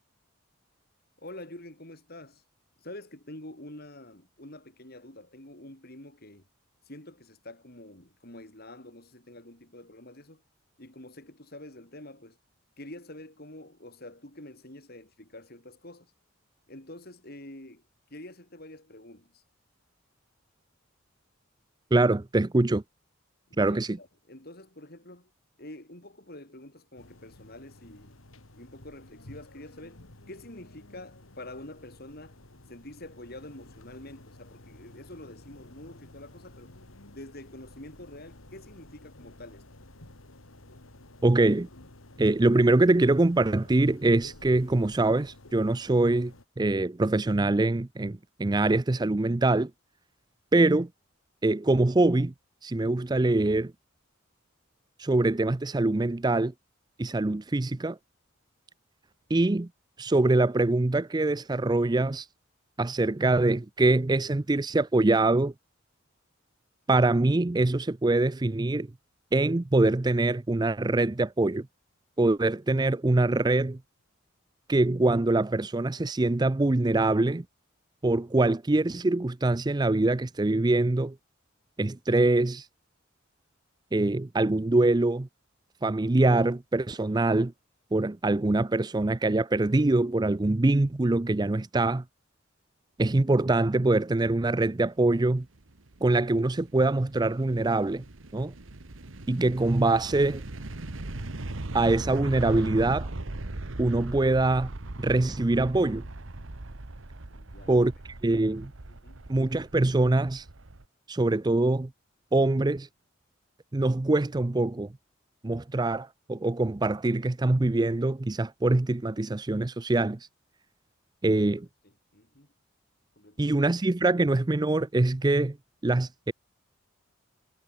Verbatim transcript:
Hola Jürgen, ¿cómo estás? Sabes que tengo una, una pequeña duda. Tengo un primo que siento que se está como, como aislando, no sé si tenga algún tipo de problemas de eso. Y como sé que tú sabes del tema, pues quería saber cómo, o sea, tú que me enseñes a identificar ciertas cosas. Entonces, eh, quería hacerte varias preguntas. Claro, te escucho, claro que Ya, sí. mira. Entonces, por ejemplo, eh, un poco por preguntas como que personales y, y un poco reflexivas, quería saber qué significa para una persona sentirse apoyado emocionalmente. O sea, porque eso lo decimos mucho y toda la cosa, pero desde el conocimiento real, ¿qué significa como tal esto? Ok, eh, lo primero que te quiero compartir es que, como sabes, yo no soy eh, profesional en, en- en áreas de salud mental, pero eh, como hobby sí me gusta leer sobre temas de salud mental y salud física y sobre la pregunta que desarrollas acerca de qué es sentirse apoyado. Para mí eso se puede definir en poder tener una red de apoyo, poder tener una red que cuando la persona se sienta vulnerable por cualquier circunstancia en la vida que esté viviendo, estrés, eh, algún duelo familiar, personal, por alguna persona que haya perdido, por algún vínculo que ya no está, es importante poder tener una red de apoyo con la que uno se pueda mostrar vulnerable, ¿no? Y que con base a esa vulnerabilidad uno pueda recibir apoyo, Ya, perfecto. porque muchas personas, sobre todo hombres, nos cuesta un poco mostrar o, o compartir que estamos viviendo, quizás por estigmatizaciones sociales. Eh, Bueno, sí. Ujú, y una completamente. cifra que no es menor es que las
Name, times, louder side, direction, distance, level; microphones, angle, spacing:
voice 1, 1.2-2.4 2.8-6.5 6.9-10.4 10.8-12.4 12.8-16.1 16.7-17.8 18.1-19.4 23.5-25.3 25.6-28.2 28.5-32.4 32.7-36.8 37.1-39.7 107.3-107.7 108.9-109.2 121.3-121.4 121.8-122.5 123.2-123.6, left 1 dB, 50° left, 6.0 m, -47 dB
voice 2, 21.9-22.8 23.6-24.0 41.2-41.7 42.2-49.7 50.5-50.9 51.4-52.3 52.6-53.7 55.0-56.5 57.0-58.0 59.3-59.7 60.0-62.3 62.8-65.5 66.9-68.9 69.3-71.7 72.2-73.8 74.7-77.4 78.0-81.1 81.8-82.7 83.9-85.3 85.8-87.5 87.9-92.0 93.0-95.5 96.0-98.0 98.3-98.5 99.3-100.4 101.7-103.1 103.8-104.7 105.0-106.0 107.7-107.9 108.2-108.7 109.3-110.4 111.1-111.9 112.3-112.9 113.7-114.9 115.4-120.2 121.2-121.7 123.4-125.6 125.8-126.3, right 2 dB, 20° right, 0.5 m, -24 dB
sound 1, 27.0-46.4, left 1 dB, 85° left, 2.9 m, -52 dB
sound 2, 95.3-110.9, right 2 dB, 70° right, 1.4 m, -39 dB
head